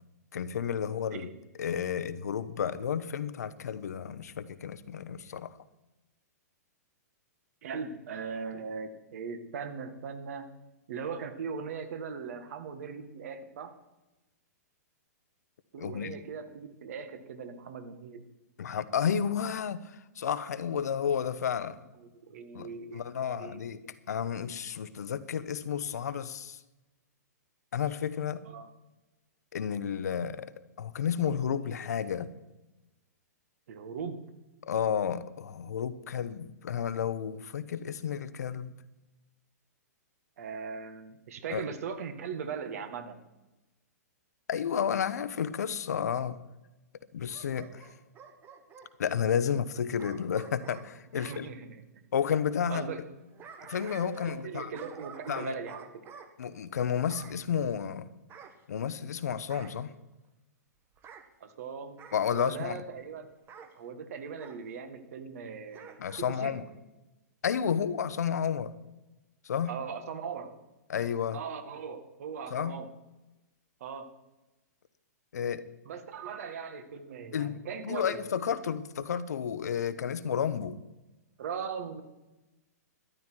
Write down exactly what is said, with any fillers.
كان فيلم اللي هو ال- ايه؟ آه، الهروب بقى، اللي هو الفيلم بتاع الكلب ده، مش فاكر كان اسمه ايه الصراحة. كلب، آه استنى استنى، اللي هو كان فيه اغنيه كده اللي محمد منير دي في الاخر، صح؟ في اغنيه أغنية كده بتيجي في الاخر كده لمحمد منير. محمد، أيوه صح، هو ده هو ده فعلا. الله ينور اسمه ايه؟ عليك، أنا مش مش متذكر اسمه الصراحة، بس أنا الفكرة اه، إن ال هو كان اسمه الهروب لحاجة. الهروب. اه، هروب كلب، أنا لو فاكر اسم الكلب. آه مش فاكر، بس هو كان كلب بلدي عامه. ايوه وانا عارف القصه، اه بس لا، انا لازم افتكر ال... الفيلم. هو كان بتاع قصدك؟ فيلم، هو كان بتاع، الفيلم كان اسمه كلب بتاع بلدي على فكره. م... كان ممثل اسمه ممثل اسمه عصام، صح؟ عصام. ولا هو ده اسمه تقريبا، هو ده تقريبا اللي بيعمل فيلم آه، سيكو عصام سيكو. عمر. ايوه هو عصام عمر، صح. اه، عصام عمر. ايوه اه، هو هو عصام صح. عمر. اه. إيه... بس عامة يعني الفيلم يعني ال... كان ايوه ايوه كويس. افتكرته افتكرته، إيه... كان اسمه رامبو. رامبو.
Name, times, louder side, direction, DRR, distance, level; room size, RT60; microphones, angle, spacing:
voice 1, 0.3-1.3 1.6-5.6 15.8-16.2 18.6-21.8 22.5-22.7 22.9-23.8 24.1-26.6 27.7-28.4 29.5-30.5 30.8-32.3 34.7-38.7 41.5-41.6 44.5-46.4 47.1-47.9 49.0-51.5 52.1-52.9 53.7-54.7 55.3-55.6 56.4-58.1 58.7-59.9 62.1-62.8 66.0-66.6 67.4-68.7 69.4-69.7 70.9-71.4 72.5-72.8 75.3-75.6 77.3-80.8, left 8 dB, 70° left, 14 dB, 0.9 m, -31 dB
voice 2, 7.6-10.5 10.9-13.8 15.7-18.3 22.0-23.9 28.4-28.7 33.7-34.2 40.4-43.2 51.1-52.0 52.7-53.0 54.3-56.1 61.4-62.0 62.3-63.3 63.8-66.6 69.7-70.6 71.3-72.9 73.8-74.1 75.9-78.2 81.4-82.0, right 6 dB, 60° right, 8 dB, 1.7 m, -39 dB
Bark / Growling, 47.3-48.9 50.0-51.4 53.1-54.5 54.7-56.3 57.1-57.4 58.3-59.1 59.5-59.8 60.9-61.3 62.0-62.3 63.5-63.7 64.4-64.6 65.7-66.3 66.7-66.8, right 6 dB, 25° right, 1.4 m, -49 dB
13.0 x 11.5 x 4.6 m, 1.0 s
hypercardioid pair, 115°, 9 cm